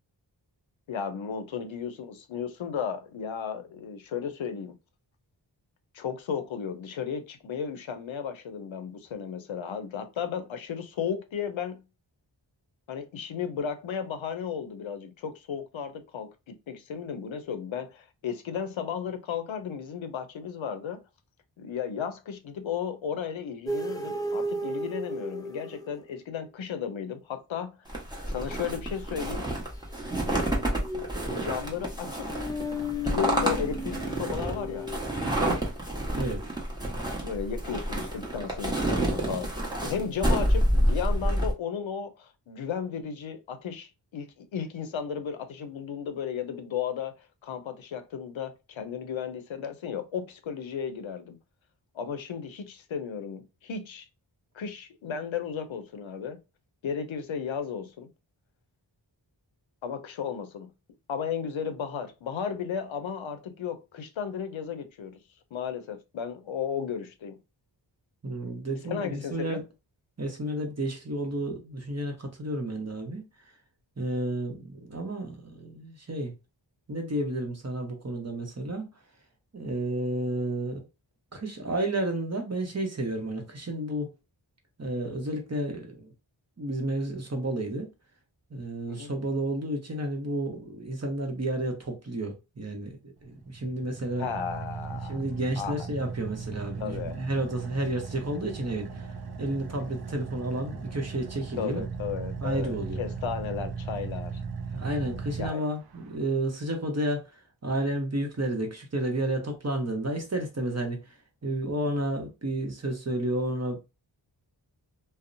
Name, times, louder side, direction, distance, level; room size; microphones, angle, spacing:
voice 1, 0.9-4.7 5.9-11.8 12.9-21.0 21.6-27.8 28.3-29.5 31.3-32.3 32.9-34.9 35.2-35.6 37.2-39.5 39.8-47.1 47.4-51.4 51.9-54.1 54.5-56.4 56.8-58.1 59.8-60.7 61.1-65.2 65.5-67.4 68.9-69.6 88.9-89.1 94.2-95.2 95.6-95.9 96.8-97.2 101.6-104.4 105.4-105.6, left 7 dB, 80° left, 0.6 m, -34 dB
sound 1, 23.7-26.3 29.8-35.0, left 1 dB, 10° left, 0.4 m, -35 dB
sound 2, 27.9-41.5, right 1 dB, 10° right, 0.9 m, -28 dB
voice 2, 36.1-36.4 68.2-69.6 70.2-73.2 74.0-76.3 76.9-78.9 79.5-80.9 81.3-84.1 84.8-86.1 86.6-87.9 88.5-94.3 95.1-101.8 102.4-103.0 104.7-111.2 111.4-113.8, right 1 dB, 35° right, 0.8 m, -31 dB
Car / Idling, 93.2-106.2, right 5 dB, 55° right, 0.5 m, -38 dB
2.8 x 2.0 x 2.5 m
wide cardioid pair, 55°, 46 cm